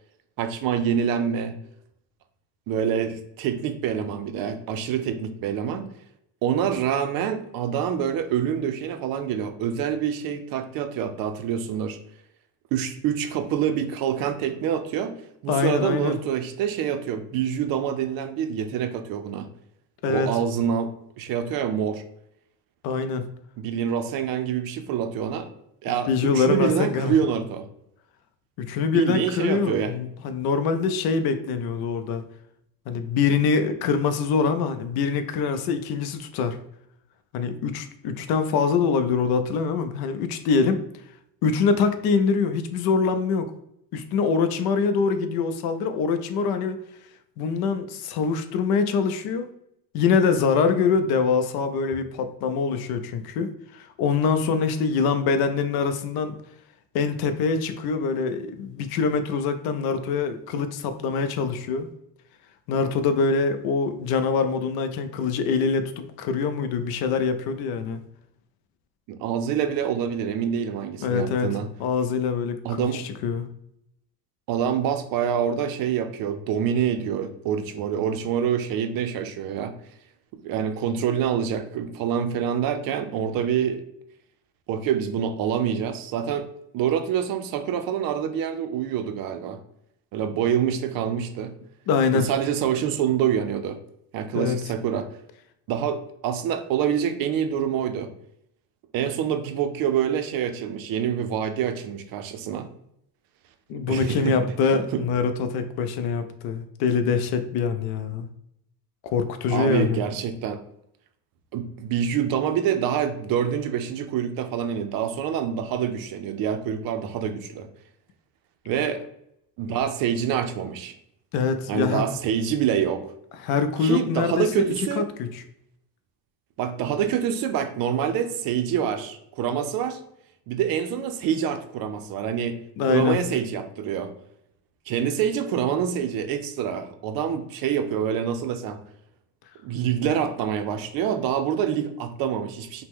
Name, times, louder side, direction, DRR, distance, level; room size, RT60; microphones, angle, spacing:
voice 1, 0.4-1.5 2.7-5.9 6.4-12.0 12.7-15.1 15.4-19.5 20.1-22.0 23.6-25.5 25.8-27.7 28.9-29.9 69.1-71.7 72.6-73.0 74.5-79.7 80.4-83.8 84.7-86.5 86.7-89.6 90.1-91.5 92.1-93.8 94.1-95.1 95.7-98.1 98.9-102.7 103.7-104.4 104.7-105.0 109.5-110.6 111.5-117.7 118.7-119.0 119.6-121.0 121.7-123.1 123.8-125.0 126.6-130.0 130.5-132.6 132.9-134.1 134.9-138.8 139.6-142.8, right 8 dB, 60° right, 8 dB, 0.5 m, -26 dB
voice 2, 15.5-16.2 20.0-20.4 22.8-23.3 26.1-27.2 28.6-32.2 32.9-36.6 37.3-40.8 41.4-43.5 43.9-46.8 47.4-49.5 49.9-56.4 56.9-61.9 62.7-68.0 71.0-73.5 91.9-92.3 94.3-94.6 103.7-108.3 109.0-110.0 121.3-122.0 123.4-124.7 124.9-125.4 132.8-133.2, left 5 dB, 65° left, 9 dB, 0.6 m, -24 dB
5.7 x 2.1 x 3.6 m, 0.77 s
cardioid pair, 165°, 40 cm